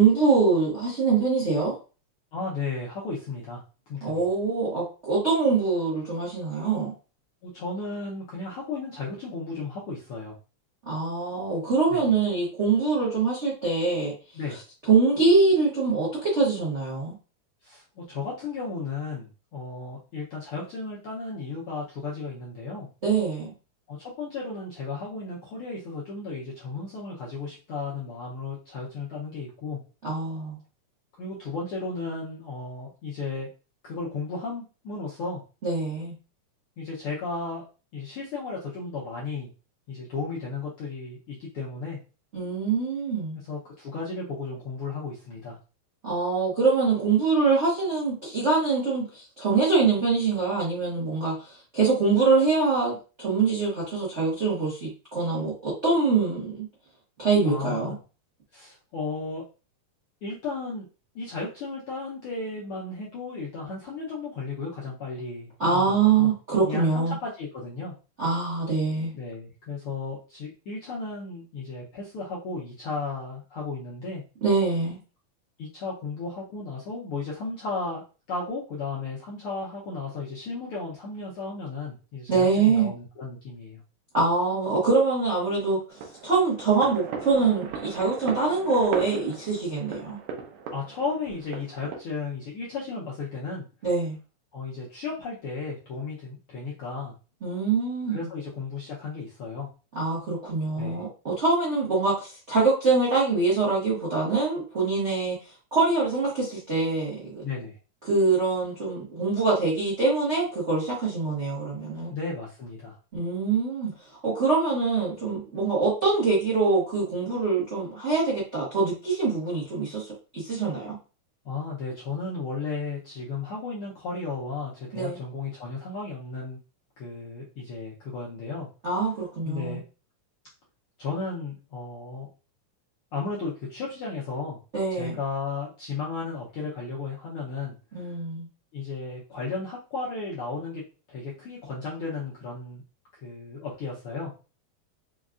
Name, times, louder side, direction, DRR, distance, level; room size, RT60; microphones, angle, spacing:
voice 1, 0.0-1.7 4.0-6.9 10.8-14.1 14.9-17.1 23.0-23.5 30.0-30.6 35.6-36.1 42.3-43.4 46.0-56.7 57.2-57.9 65.6-67.2 68.2-69.1 74.4-75.0 82.3-82.9 84.1-85.8 86.2-90.2 93.8-94.2 97.4-98.3 99.9-105.4 105.7-107.4 108.1-112.1 113.1-113.9 114.2-120.1 120.3-121.0 124.9-125.2 128.8-129.8 134.7-135.2 137.9-138.5, right 4 dB, 65° right, -7 dB, 0.6 m, -24 dB
voice 2, 2.3-4.2 7.4-10.4 11.9-12.0 14.3-14.6 17.6-22.9 23.9-29.8 31.2-33.5 33.8-35.4 36.8-37.7 37.9-39.5 39.9-42.0 43.5-45.6 57.4-58.0 58.5-59.4 60.2-60.9 61.1-66.3 66.6-67.9 69.1-74.2 75.6-78.0 78.3-83.8 90.7-93.6 94.5-97.1 98.1-99.7 100.8-101.0 107.4-107.8 112.1-113.0 121.4-126.6 127.0-128.7 129.4-129.8 131.0-132.3 133.1-134.6 134.9-137.8 138.7-140.8 141.1-142.8 143.2-144.3, left 4 dB, 70° left, -5 dB, 1.3 m, -34 dB
sound 1, 85.9-92.0, right 5 dB, 80° right, 1.9 m, -38 dB
5.0 x 2.3 x 2.4 m, 0.33 s
omnidirectional pair, 3.4 m